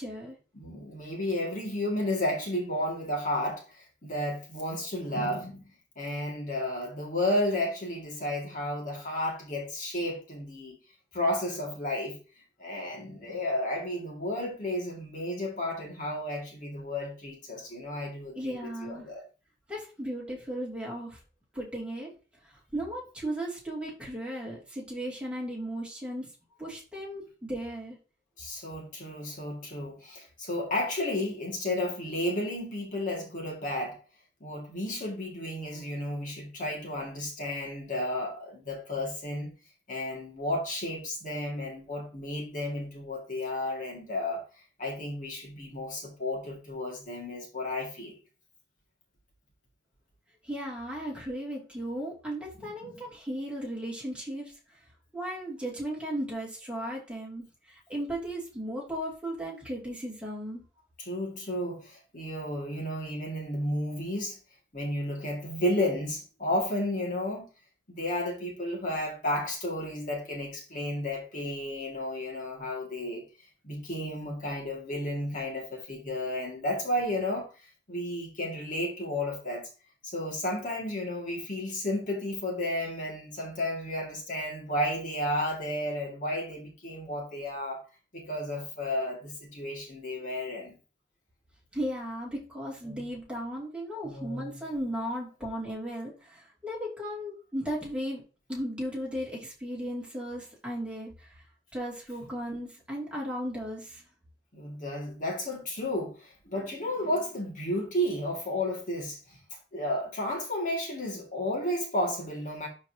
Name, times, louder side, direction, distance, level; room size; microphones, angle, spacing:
voice 1, 0.0-0.4 18.4-19.1 19.7-21.2 21.5-22.1 22.4-26.3 26.6-28.0 50.4-54.8 55.1-60.6 91.7-98.2 98.5-101.4 101.7-104.0, equal, 5° right, 2.5 m, -36 dB
voice 2, 0.5-10.8 11.1-12.2 12.6-19.2 28.4-34.0 34.4-39.5 39.9-48.2 52.6-53.0 61.0-64.4 64.7-67.5 67.9-73.3 73.6-79.7 80.0-87.8 88.1-90.8 92.9-93.0 94.0-94.6 104.5-109.4 109.7-112.7, left 1 dB, 45° left, 2.1 m, -32 dB
12.0 x 4.2 x 2.8 m
head